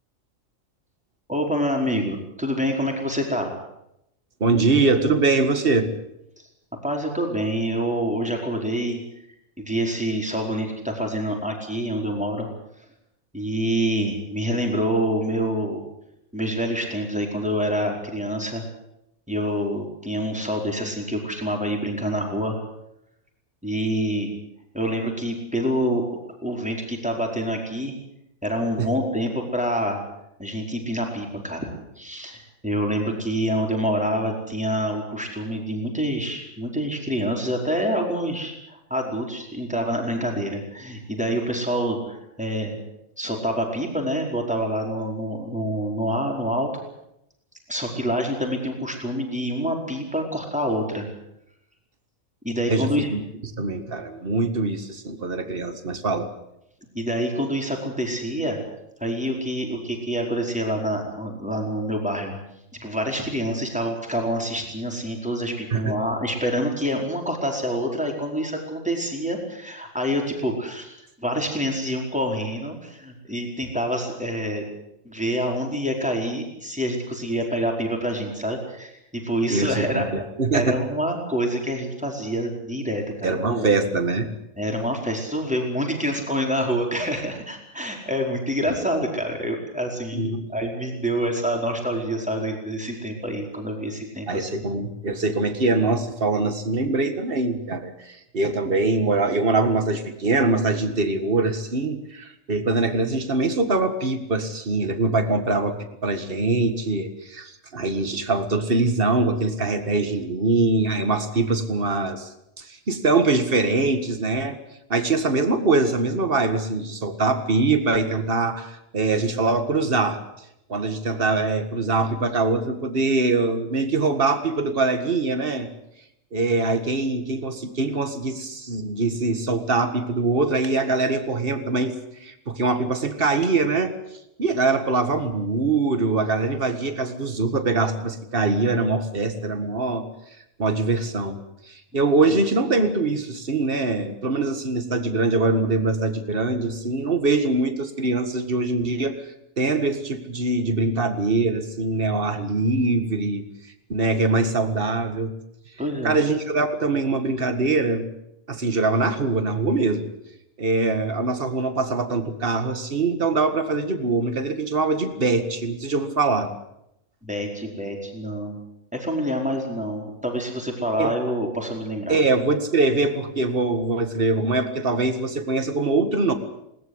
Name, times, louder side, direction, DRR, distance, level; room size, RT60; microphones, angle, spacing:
voice 1, 1.3-3.6 6.4-6.5 6.8-9.0 9.6-12.5 13.3-15.8 16.3-18.6 19.3-22.6 23.6-24.3 24.7-26.0 26.4-27.9 28.4-30.0 30.4-42.8 43.2-46.7 47.7-51.1 52.4-53.1 56.9-58.6 59.0-62.3 62.7-74.7 75.0-80.2 80.5-83.7 84.6-94.6 142.3-142.4 155.8-156.2 167.2-168.6 168.9-172.2, equal, 5° right, 1 dB, 4.7 m, -27 dB
voice 2, 4.4-5.9 28.8-28.9 52.7-53.2 53.6-56.3 65.7-65.9 79.5-80.8 83.2-84.3 90.1-90.4 94.3-105.8 106.0-112.3 112.6-114.6 114.9-120.2 120.7-125.7 126.3-131.9 132.2-133.9 134.4-140.0 140.6-141.4 141.7-149.1 149.6-153.4 153.9-155.3 156.0-158.1 158.5-160.1 160.6-166.5 171.0-171.1 172.1-176.3, right 3 dB, 40° right, 9 dB, 2.0 m, -23 dB
20.5 x 19.0 x 8.0 m, 0.81 s
omnidirectional pair, 1.4 m